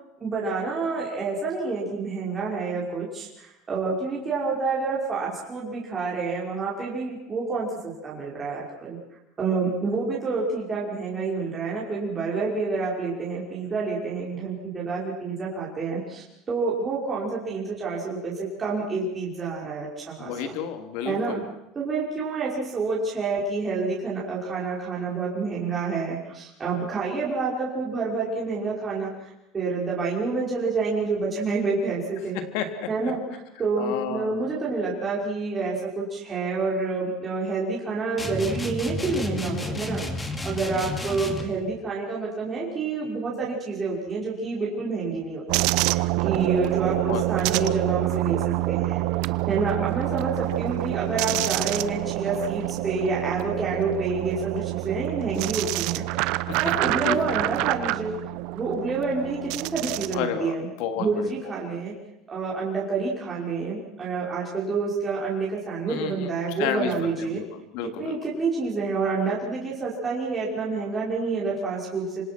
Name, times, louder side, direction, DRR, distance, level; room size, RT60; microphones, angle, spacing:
voice 1, 0.2-9.0 9.4-20.5 21.0-21.4 21.8-29.1 29.5-32.4 32.9-33.2 33.6-40.0 40.4-49.0 49.5-56.3 56.6-58.2 58.5-60.7 61.0-61.9 62.3-67.4 68.0-72.2, right 4 dB, 20° right, -5 dB, 5.7 m, -28 dB
voice 2, 20.2-21.4 32.5-33.1 33.8-34.4 47.0-47.7 56.5-57.4 60.1-61.3 65.9-66.3 66.6-68.2, left 7 dB, 75° left, 7 dB, 3.3 m, -32 dB
sound 1, 38.2-41.6, left 2 dB, 10° left, 2.7 m, -31 dB
sound 2, 45.5-60.2, right 19 dB, 65° right, 0.8 m, -27 dB
26.5 x 26.0 x 6.3 m, 0.86 s
cardioid pair, 160°, 0 cm